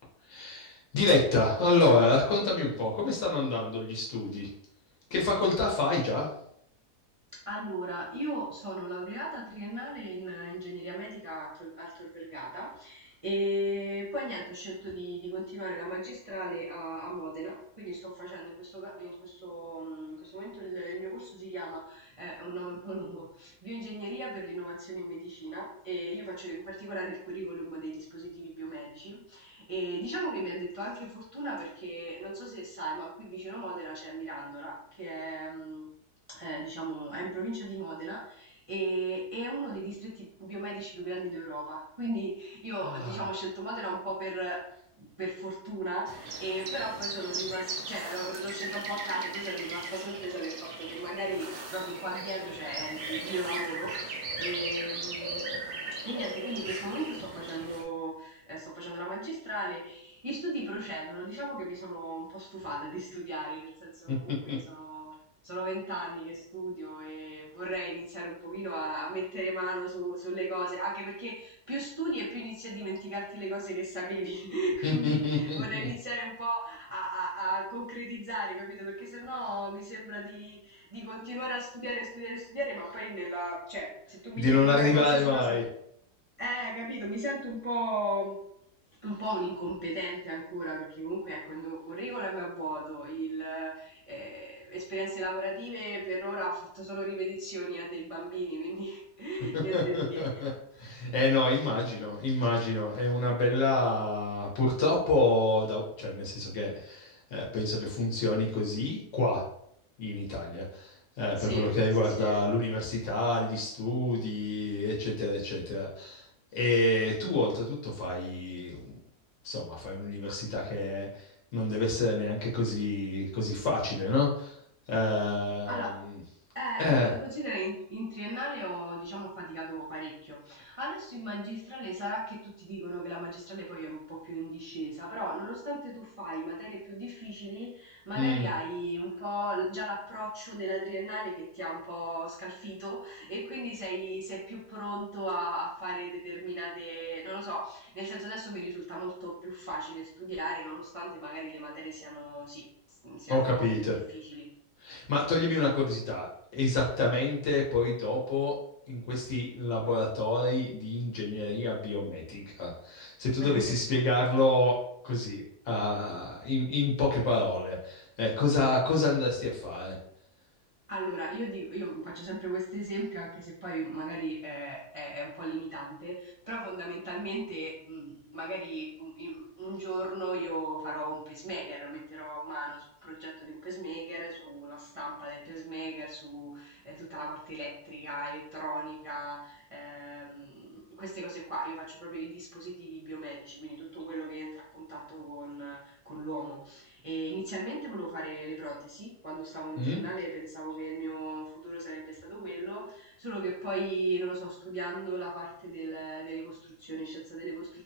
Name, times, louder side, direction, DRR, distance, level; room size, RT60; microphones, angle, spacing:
voice 1, 0.3-4.5 5.1-6.3 42.8-43.2 64.1-64.6 74.8-75.9 84.4-85.6 99.5-100.5 100.8-109.4 110.0-116.3 116.5-119.0 119.4-121.3 121.5-124.5 124.9-126.1 126.8-127.1 138.1-138.5 153.3-153.9 154.8-156.3 156.5-158.6 158.9-164.7 165.0-170.0 199.8-200.0, left 2 dB, 55° left, -3 dB, 1.1 m, -28 dB
voice 2, 7.5-35.9 36.3-44.6 45.0-55.4 56.0-65.2 65.4-85.6 86.4-88.4 89.0-100.4 111.4-111.7 112.0-112.4 125.7-126.0 126.5-152.6 153.0-154.5 163.4-163.7 170.9-207.8, right 1 dB, 55° right, -7 dB, 0.3 m, -37 dB
sound 1, 46.1-57.8, right 3 dB, 85° right, 1.2 m, -38 dB
3.3 x 2.2 x 2.6 m, 0.71 s
omnidirectional pair, 1.7 m